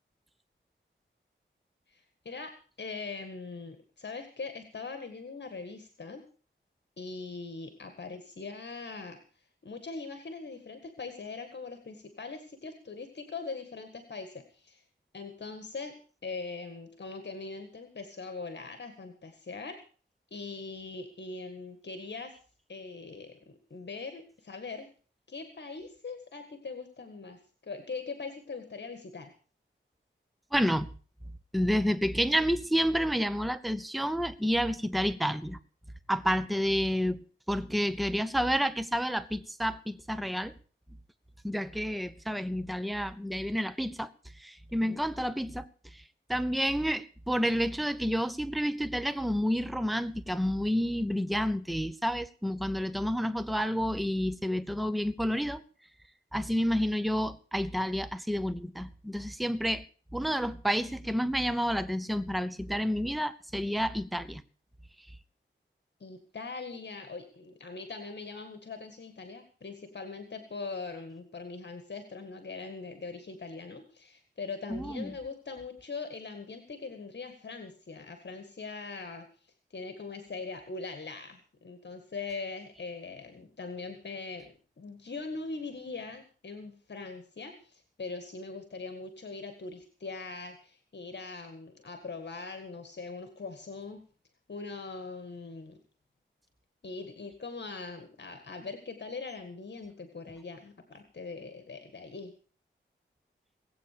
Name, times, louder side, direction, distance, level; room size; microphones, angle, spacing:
voice 1, 1.9-6.2 7.0-9.2 9.6-14.8 15.1-15.9 16.2-19.8 20.3-22.4 22.7-24.9 25.3-29.3 44.7-45.0 66.0-94.0 94.5-95.8 96.8-102.3, left 4 dB, 60° left, 1.9 m, -41 dB
voice 2, 30.5-30.9 31.5-35.6 36.1-37.2 37.5-40.5 41.4-44.1 44.4-46.0 46.3-55.6 56.3-59.8 60.1-64.4 74.7-75.1, equal, ahead, 0.8 m, -29 dB
18.5 x 8.5 x 6.8 m
wide cardioid pair, 105°, 20 cm